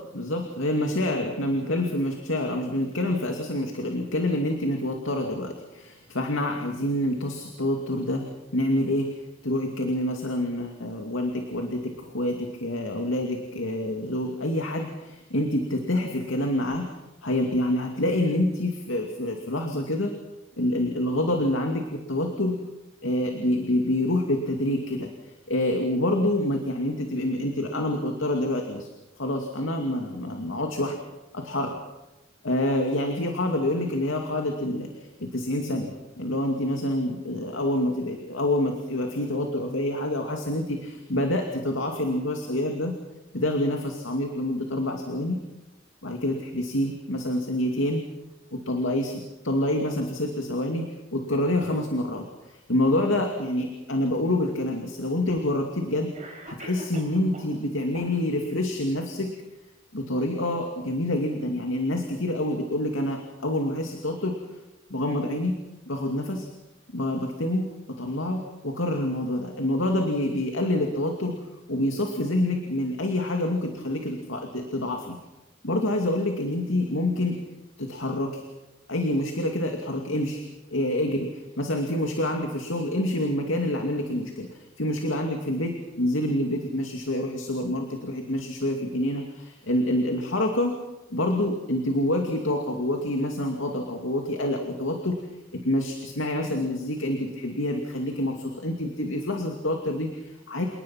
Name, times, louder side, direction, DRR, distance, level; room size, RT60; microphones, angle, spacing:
voice 1, 0.1-9.1 9.4-16.9 17.2-20.1 20.6-22.6 23.0-28.9 29.2-31.0 31.3-31.8 32.4-42.9 43.3-45.4 46.0-48.0 48.5-59.3 59.9-64.3 64.9-65.5 65.9-66.5 66.9-71.3 71.7-75.2 75.6-77.4 77.8-78.4 78.9-80.4 80.7-90.7 91.1-95.2 95.5-100.6, left 1 dB, 85° left, 3 dB, 2.5 m, -27 dB
Cough, 56.1-57.6 57.9-58.6, right 2 dB, 40° right, 4.4 m, -44 dB
29.0 x 19.5 x 5.9 m, 1.0 s
head